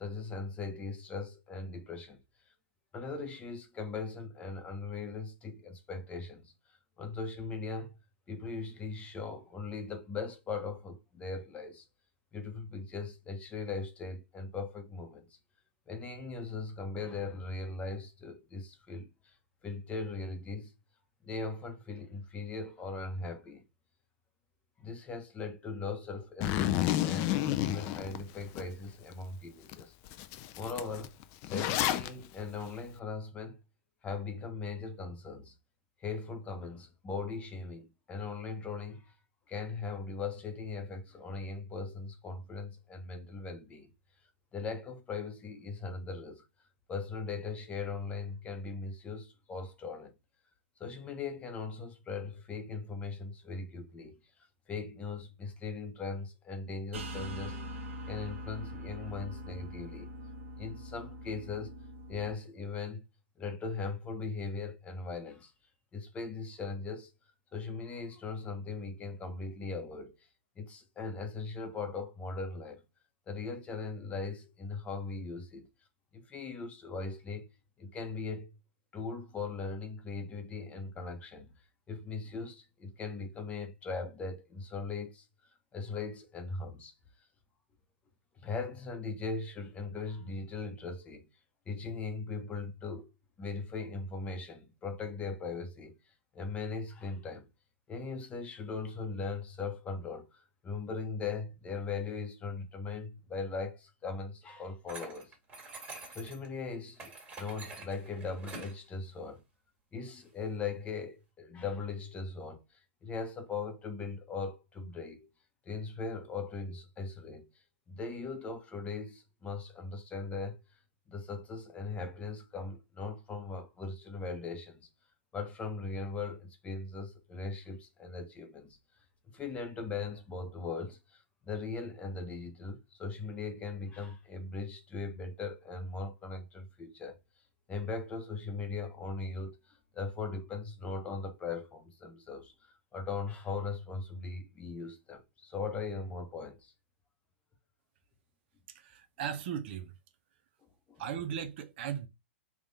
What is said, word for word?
such as anxiety, stress, and depression. Another issue is comparison and unrealistic expectations. On social media, people usually show only the best part of their lives: beautiful pictures, luxury lifestyle, and perfect moments. When young users compare their real lives to these fil- filtered realities, they often feel inferior or unhappy. This has led to low self-esteem and even identity crisis among teenagers. Moreover, cyberbullying and online harassment have become major concerns. Hateful comments, body shaming, and online trolling can have devastating effects on a young person's confidence and mental well being. The lack of privacy is another risk. Personal data shared online can be misused or stolen. Social media can also spread fake information very quickly. Fake news, misleading trends, and dangerous challenges can influence young minds negatively. In some cases, it has even led to harmful behavior and violence. Despite these challenges, social media is not something we can completely avoid. It's an essential part of modern life. The real challenge lies in how we use it. If we use wisely, it can be a tool for learning, creativity, and connection. If misused, it can become a trap that isolates, isolates and harms. Parents and teachers should encourage digital literacy, teaching young people to verify information, protect their privacy, and manage screen time. Young users should also learn self control, remembering that their value is not determined by likes, comments, or followers. Social media is not like a double-edged sword. It's a, like a double-edged sword. It has the power to build or to break, to inspire or to ins- isolate. The youth of today must understand that the success and happiness come not from vi- virtual validations, but from real-world experiences, relationships, and achievements. If we learn to balance both worlds, the real and the digital, social media can become a bridge to a better and more connected future. The impact of social media on youth therefore depends not on the platforms themselves, but on how responsibly we use them. So, what are your more points? Absolutely. I would like to add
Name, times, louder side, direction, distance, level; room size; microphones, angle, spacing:
voice 1, 0.0-2.2 2.9-6.5 7.0-7.9 8.3-11.8 12.3-15.2 15.9-19.3 19.6-20.7 21.2-23.6 24.8-29.9 30.6-31.1 31.4-33.6 34.0-35.5 36.0-39.1 39.5-43.9 44.5-46.4 46.9-50.1 50.8-54.2 54.7-57.7 58.1-60.1 60.6-61.8 62.1-63.0 63.4-65.5 65.9-67.1 67.5-70.1 70.6-72.8 73.3-75.6 76.1-77.5 77.8-78.5 78.9-81.5 81.9-85.3 85.7-86.9 88.4-91.3 91.7-93.1 93.4-96.0 96.3-97.5 97.9-105.4 106.1-109.4 109.9-115.3 115.7-117.5 117.9-120.6 121.1-124.9 125.3-128.8 129.3-137.2 137.7-142.5 142.9-146.7 150.9-151.0, left 4 dB, 20° left, 0.9 m, -39 dB
Zipper (clothing), 26.4-28.6 29.1-29.2 29.7-29.8 30.1-32.1, left 13 dB, 40° left, 0.4 m, -30 dB
sound 1, 56.9-62.3, equal, 80° right, 1.4 m, -43 dB
sound 2, 104.9-106.5 107.0-108.8, right 2 dB, 20° right, 1.8 m, -46 dB
voice 2, 148.7-150.0 151.0-152.1, right 9 dB, 60° right, 0.7 m, -37 dB
3.6 x 2.4 x 3.9 m
hypercardioid pair, 130°, 7 cm